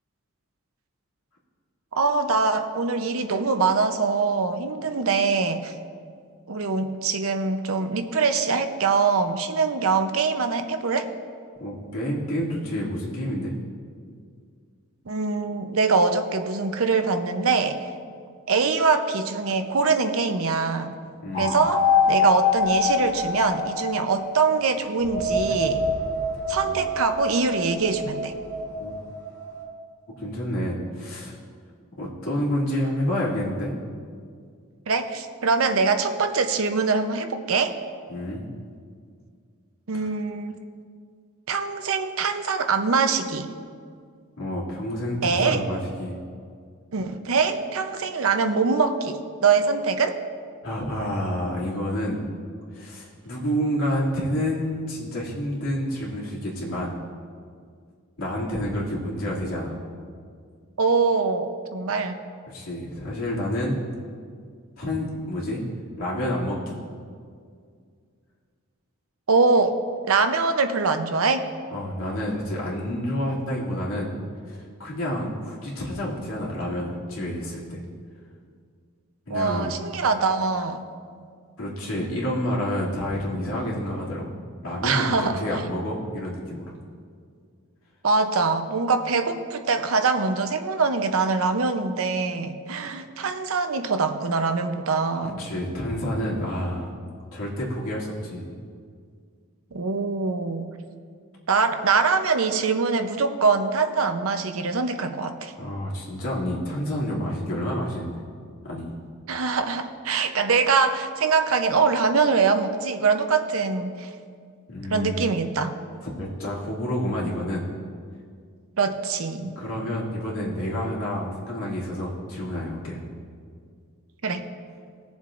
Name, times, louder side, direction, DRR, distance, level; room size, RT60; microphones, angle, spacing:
voice 1, 2.0-5.7 6.5-11.1 15.1-17.8 18.5-20.9 21.4-25.8 26.5-28.3 34.9-37.7 39.9-40.6 41.5-43.5 45.2-45.6 46.9-50.2 60.8-62.2 69.3-69.8 70.0-71.5 79.3-80.9 84.8-85.4 88.0-95.4 99.7-100.7 101.5-105.5 109.3-114.1 114.9-115.7 118.8-119.5 124.2-124.4, right 4 dB, 75° right, 7 dB, 0.7 m, -23 dB
voice 2, 11.6-13.5 21.2-21.6 26.6-26.8 28.8-28.9 30.2-31.4 32.0-33.8 38.1-38.5 44.4-46.2 50.6-52.2 52.7-56.9 58.2-59.7 62.5-63.8 64.8-65.6 66.0-66.8 71.7-74.1 74.5-77.8 79.3-79.8 81.6-84.3 84.6-86.8 95.2-96.9 97.3-98.5 105.6-108.2 108.6-108.9 114.7-115.2 116.0-117.6 119.4-123.0, equal, 90° left, -5 dB, 2.5 m, -29 dB
sound 1, 21.3-24.5 25.0-29.6, left 3 dB, 45° left, 2.4 m, -25 dB
19.0 x 7.1 x 2.5 m, 2.1 s
head